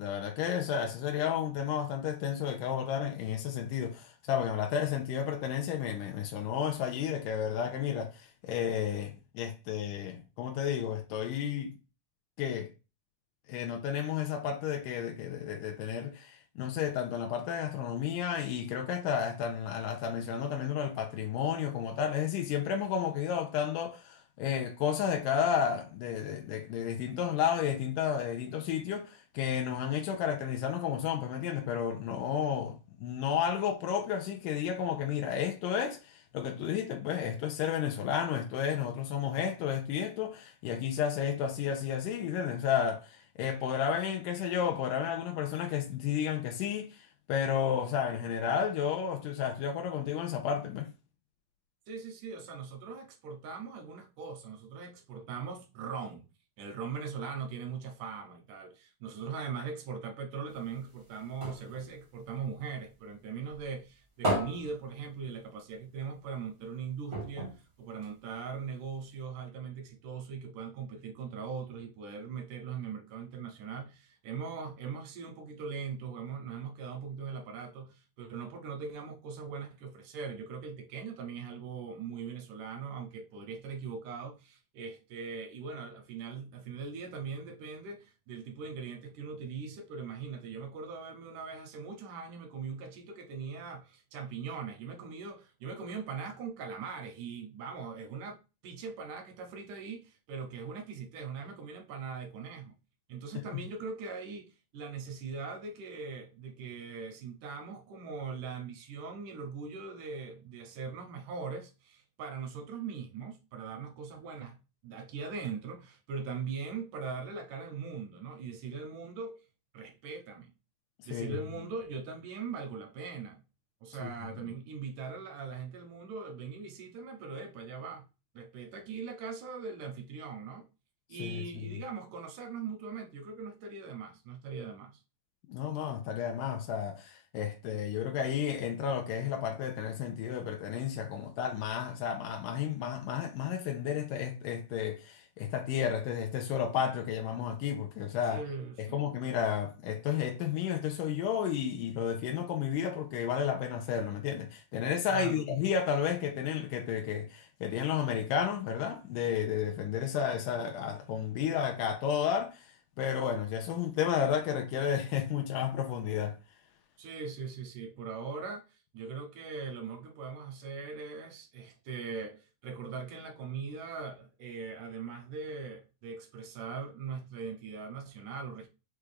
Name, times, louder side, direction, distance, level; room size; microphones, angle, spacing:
voice 1, 0.0-11.7 12.4-12.7 13.5-50.9 103.3-103.4 121.1-121.4 124.0-124.1 131.2-131.4 135.5-148.4 148.8-162.7 163.0-166.4, left 8 dB, 80° left, 2.0 m, -32 dB
voice 2, 51.9-56.3 56.6-98.4 98.6-102.8 103.1-114.6 114.8-119.4 119.7-120.5 121.1-123.4 123.8-128.0 128.3-130.7 131.1-135.0 148.3-149.1 155.1-155.5 167.0-178.7, right 5 dB, 75° right, 2.0 m, -41 dB
sound 1, 60.5-63.1 63.5-65.8 66.1-66.2 66.5-66.6 67.1-68.6 69.2-69.3, right 1 dB, 60° right, 0.6 m, -37 dB
6.1 x 2.3 x 3.2 m
omnidirectional pair, 4.2 m